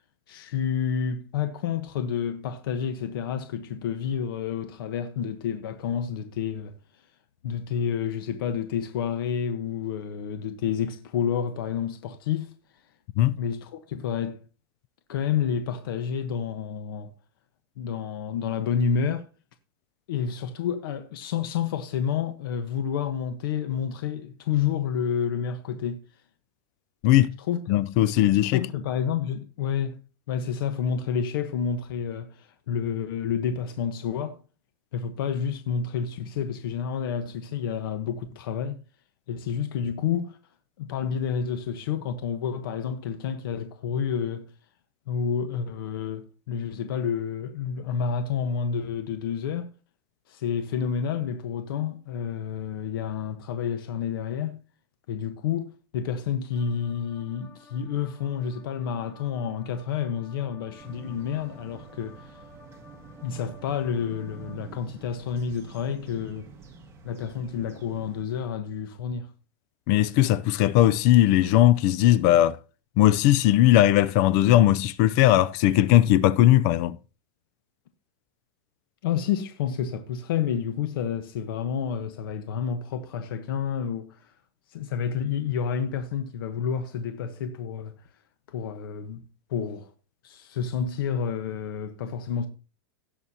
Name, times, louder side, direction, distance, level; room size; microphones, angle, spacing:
voice 1, 0.3-6.7 7.4-12.5 13.4-14.4 15.1-17.1 17.8-19.3 20.1-26.0 27.5-27.8 28.4-30.0 30.3-34.4 34.9-38.8 39.3-40.4 40.8-44.5 45.1-49.7 50.3-54.6 55.1-62.4 63.2-66.5 67.0-69.3 79.0-84.3 84.7-87.9 88.5-89.2 89.5-89.9 90.2-92.5, left 7 dB, 70° left, 1.2 m, -29 dB
voice 2, 27.7-28.6 69.9-72.6 73.0-77.0, left 13 dB, 45° left, 0.5 m, -19 dB
sound 1, 56.5-64.6, left 3 dB, 20° left, 2.6 m, -53 dB
sound 2, 60.8-68.2, right 4 dB, 20° right, 1.9 m, -47 dB
17.0 x 6.7 x 2.9 m
supercardioid pair, 135°, 12 cm